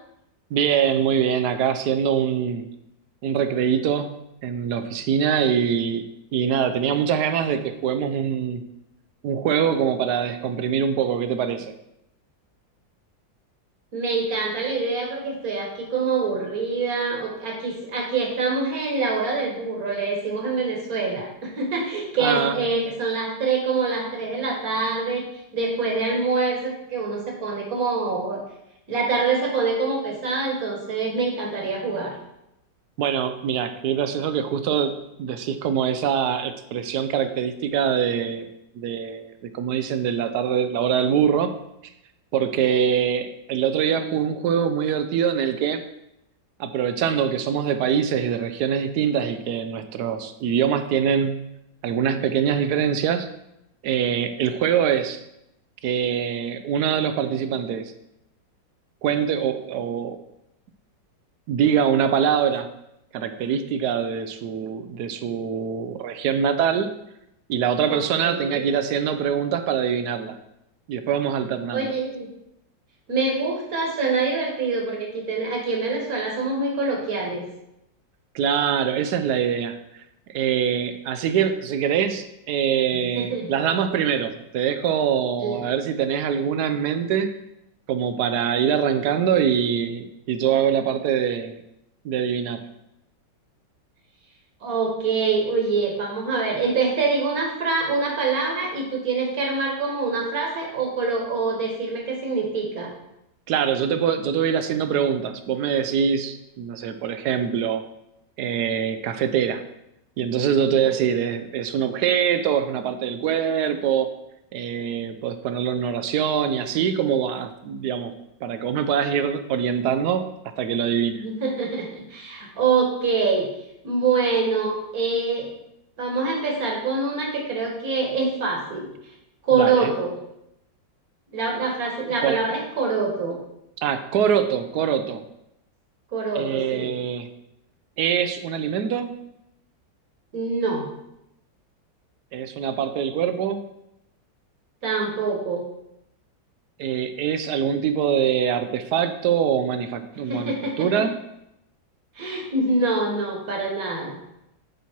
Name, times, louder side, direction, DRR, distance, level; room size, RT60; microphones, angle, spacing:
voice 1, 0.5-2.7 3.2-4.1 4.4-6.1 6.3-8.6 9.2-11.7 22.2-22.6 33.0-34.9 35.2-38.5 38.7-39.3 39.5-41.5 42.3-45.8 46.6-51.3 51.8-53.3 53.8-55.2 55.8-57.9 59.0-60.2 61.5-62.7 63.1-66.9 67.5-70.4 70.9-71.9 78.3-79.8 80.3-87.3 87.9-91.6 92.0-92.6 103.5-107.8 108.4-109.6 110.2-114.1 114.5-118.1 118.4-121.2 129.5-129.9 132.2-132.4 133.8-135.2 136.3-137.3 138.0-139.2 142.3-143.6 146.8-151.2, right 8 dB, 70° right, 9 dB, 1.1 m, -23 dB
voice 2, 13.9-25.2 25.5-28.4 28.9-32.1 67.9-68.7 71.7-72.3 73.1-77.4 82.9-83.5 85.4-85.7 94.6-102.9 121.1-123.5 123.8-125.5 126.0-128.9 129.4-130.1 131.3-133.4 136.1-136.9 140.3-140.8 144.8-145.6 150.3-151.0 152.2-154.1, right 4 dB, 50° right, 0 dB, 2.0 m, -25 dB
8.2 x 4.3 x 4.5 m, 0.83 s
omnidirectional pair, 2.0 m